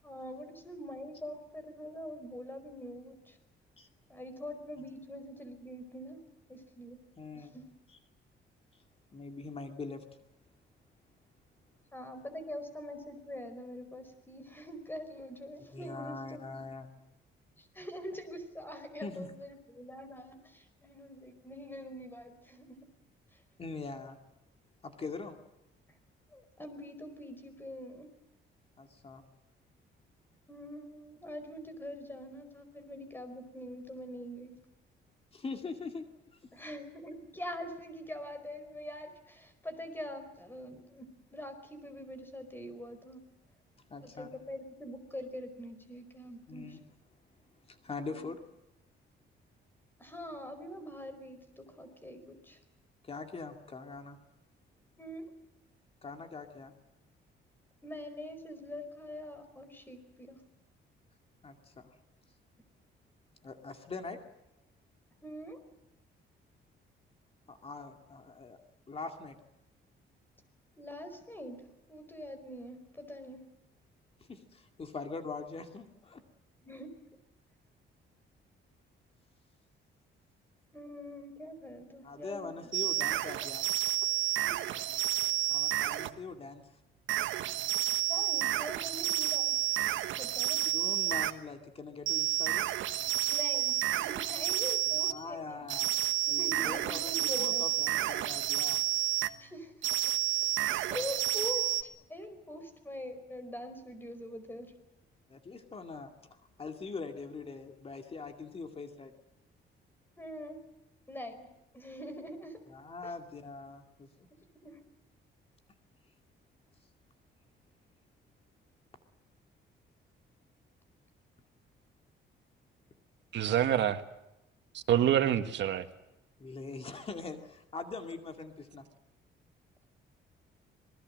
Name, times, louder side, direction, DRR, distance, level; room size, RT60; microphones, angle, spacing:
voice 1, 0.0-3.4 4.1-6.2 6.5-7.0 7.3-7.6 11.9-16.6 17.6-22.8 23.3-23.4 26.3-28.1 30.5-34.6 36.5-43.2 44.0-46.8 50.0-52.6 55.0-55.3 57.8-60.4 65.2-65.6 70.8-73.4 76.6-76.9 80.7-82.5 84.4-85.0 88.1-90.7 93.3-95.7 96.3-97.6 99.4-99.7 100.4-100.5 100.8-104.7 110.2-110.6 111.1-111.5 111.7-112.6 113.0-113.1 114.6-114.8, left 1 dB, 10° left, 9 dB, 4.9 m, -44 dB
voice 2, 7.2-7.5 9.1-10.0 15.7-16.9 19.0-19.3 23.6-24.2 24.8-25.4 28.8-29.2 35.3-36.1 43.9-44.3 46.5-46.8 47.7-48.4 53.0-54.2 56.0-56.7 61.4-61.9 63.4-64.2 67.5-68.6 68.9-69.4 74.3-76.2 82.0-83.7 85.5-86.6 90.7-92.6 94.9-95.9 96.3-98.8 105.3-106.1 106.6-109.1 112.7-114.1 126.4-128.8, left 4 dB, 30° left, 5 dB, 2.4 m, -42 dB
sound 1, 82.7-86.1 87.1-91.4 92.1-95.2 95.7-99.3 99.8-101.8, right 16 dB, 90° right, 1.2 m, -30 dB
voice 3, 123.3-124.0 124.7-125.9, right 10 dB, 70° right, 9 dB, 1.8 m, -26 dB
27.0 x 20.5 x 7.7 m, 0.92 s
cardioid pair, 140°, 20 cm